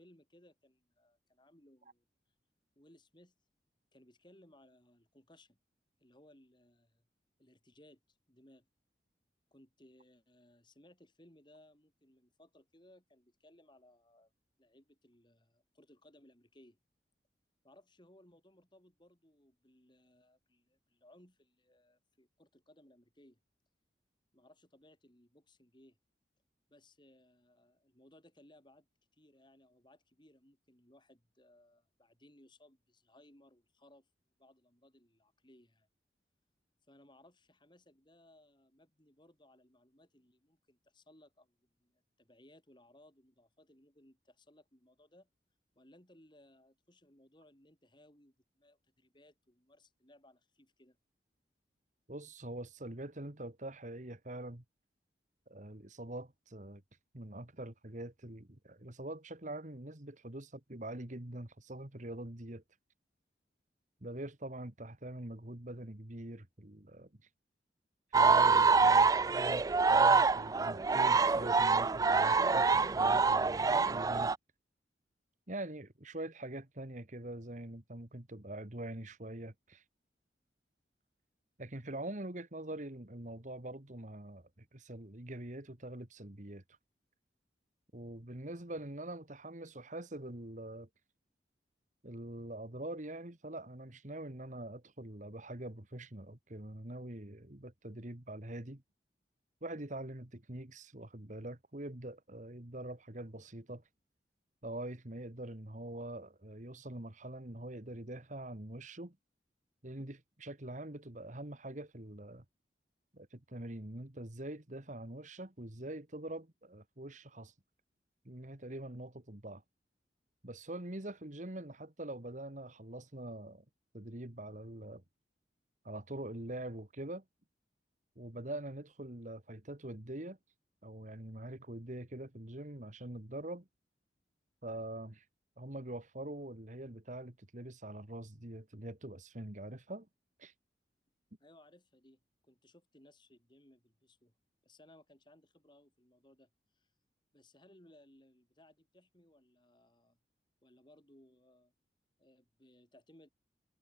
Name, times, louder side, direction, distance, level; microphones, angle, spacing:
voice 1, 0.0-2.0 2.8-3.3 3.9-5.6 6.0-7.0 7.4-8.7 9.5-14.3 14.6-16.8 17.6-23.4 24.3-26.0 26.7-28.9 29.1-34.1 34.4-35.9 36.9-45.3 45.8-51.0 141.4-144.3 144.6-146.9 147.3-150.2 150.6-151.7 152.2-153.3, left 1 dB, 25° left, 5.7 m, -63 dB
voice 2, 52.1-54.6 55.5-56.8 57.1-62.6 64.0-67.1 68.1-74.3 75.5-79.8 81.6-86.6 87.9-90.9 92.0-98.8 99.6-103.8 104.6-109.2 109.8-112.4 113.1-117.5 118.3-119.6 120.4-123.6 123.9-125.0 125.8-127.2 128.2-130.4 130.8-133.7 134.6-135.2 135.6-140.1 140.4-140.5, right 1 dB, 45° right, 2.0 m, -44 dB
sound 1, 68.1-74.3, right 4 dB, 20° right, 0.3 m, -26 dB
head